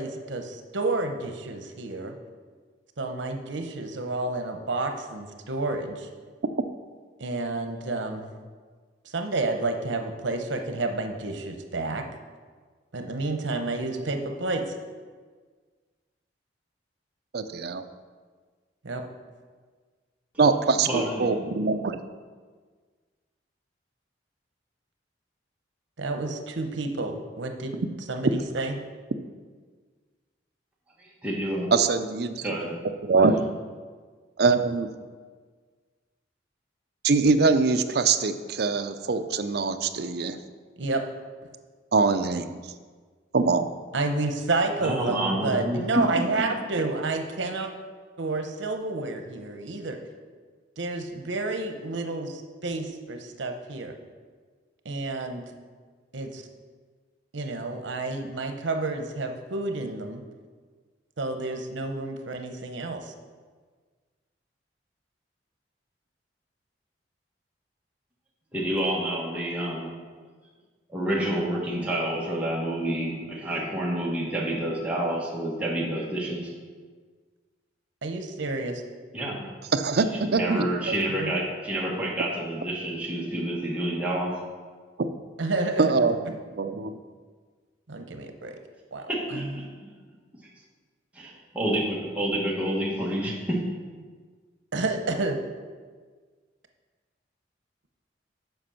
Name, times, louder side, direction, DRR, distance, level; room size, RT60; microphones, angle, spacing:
voice 1, 0.0-2.2 3.0-6.1 7.2-8.4 9.0-12.0 12.9-14.8 18.8-19.0 26.0-27.8 28.1-28.8 40.8-41.0 43.9-47.7 48.2-50.0 50.8-53.9 54.8-55.4 56.1-56.4 57.3-60.2 61.2-63.1 78.0-78.8 81.2-81.3 85.4-85.9 87.9-88.6 88.9-89.5 94.7-95.4, right 2 dB, 80° right, 6 dB, 0.9 m, -30 dB
voice 2, 17.3-17.9 20.4-22.0 31.7-32.5 33.0-33.3 34.4-34.9 37.0-40.4 41.9-42.6 43.3-43.7 79.7-81.1 85.8-86.2 86.6-86.9, right 4 dB, 60° right, 8 dB, 0.5 m, -23 dB
voice 3, 20.9-21.3 31.0-31.7 32.4-32.8 33.1-33.4 44.8-46.3 68.5-69.9 70.9-76.5 79.1-79.5 80.1-84.3 89.1-89.7 91.1-93.6, right 1 dB, 5° right, -4 dB, 1.4 m, -28 dB
7.9 x 5.3 x 5.7 m, 1.5 s
head